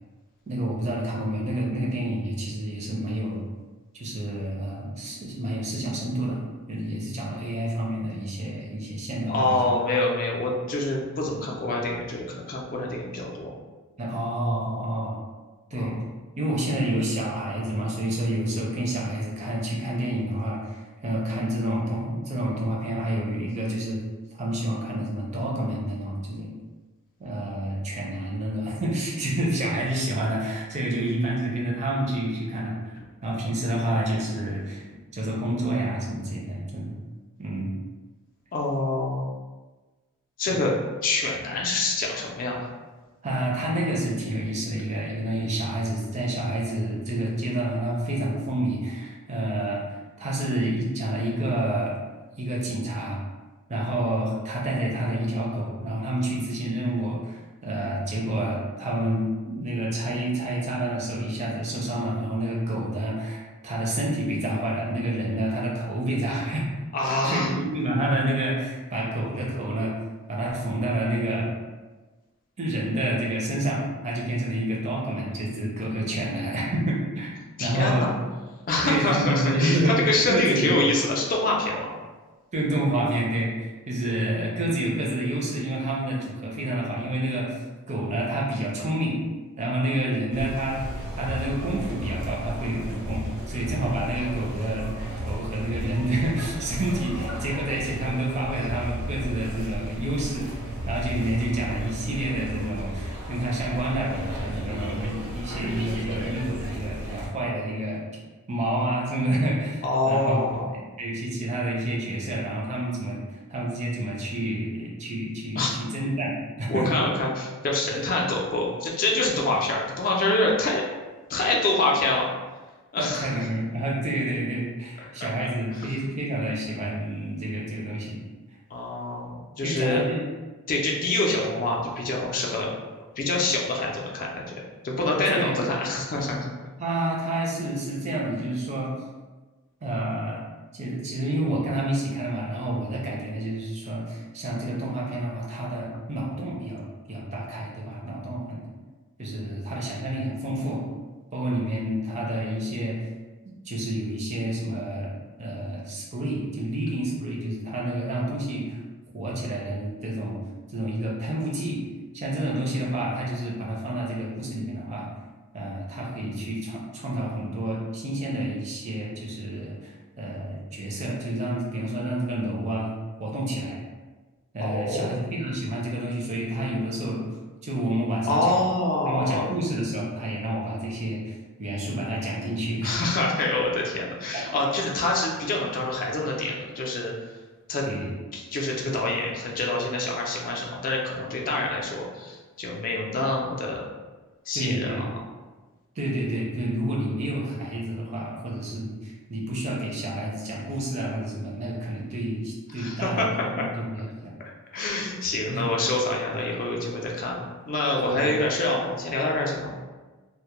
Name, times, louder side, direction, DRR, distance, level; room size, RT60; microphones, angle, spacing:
voice 1, 0.5-3.4 3.9-6.4 6.7-9.7 14.0-15.2 15.7-16.0 16.4-24.0 24.4-26.5 27.2-37.0 37.4-37.7 40.5-40.6 43.2-49.8 50.2-52.0 52.4-53.2 53.7-66.7 67.0-70.0 70.3-71.5 72.6-77.3 77.6-78.1 78.8-80.7 82.5-87.6 87.9-89.2 89.6-90.9 91.2-94.9 95.2-108.0 108.5-117.0 123.0-128.2 129.6-130.2 135.3-135.6 136.8-139.0 139.8-140.4 140.7-148.7 149.2-150.9 151.3-153.1 153.4-158.8 159.1-160.4 160.7-161.8 162.1-165.1 165.5-173.8 174.5-177.3 177.6-178.6 179.1-183.0 184.3-184.7 187.9-188.1 194.5-195.0 196.0-204.3 205.5-205.7 208.1-208.3, right 1 dB, 30° right, -3 dB, 0.4 m, -29 dB
voice 2, 9.3-13.5 15.7-16.0 38.5-39.3 40.4-40.7 41.0-42.7 66.9-67.5 77.6-78.1 78.7-81.9 109.8-110.6 115.5-115.7 116.7-120.9 121.3-122.3 122.9-123.3 125.0-125.3 128.7-130.0 130.7-132.7 133.2-134.5 134.8-136.5 174.6-175.1 178.3-179.4 182.8-187.1 187.7-187.9 188.3-193.8 194.5-194.9 202.8-203.3 203.6-203.7 204.7-209.7, left 2 dB, 40° left, -1 dB, 0.4 m, -26 dB
sound 1, 90.3-107.3, right 1 dB, 75° right, 0.6 m, -33 dB
2.1 x 2.0 x 2.9 m, 1.2 s
head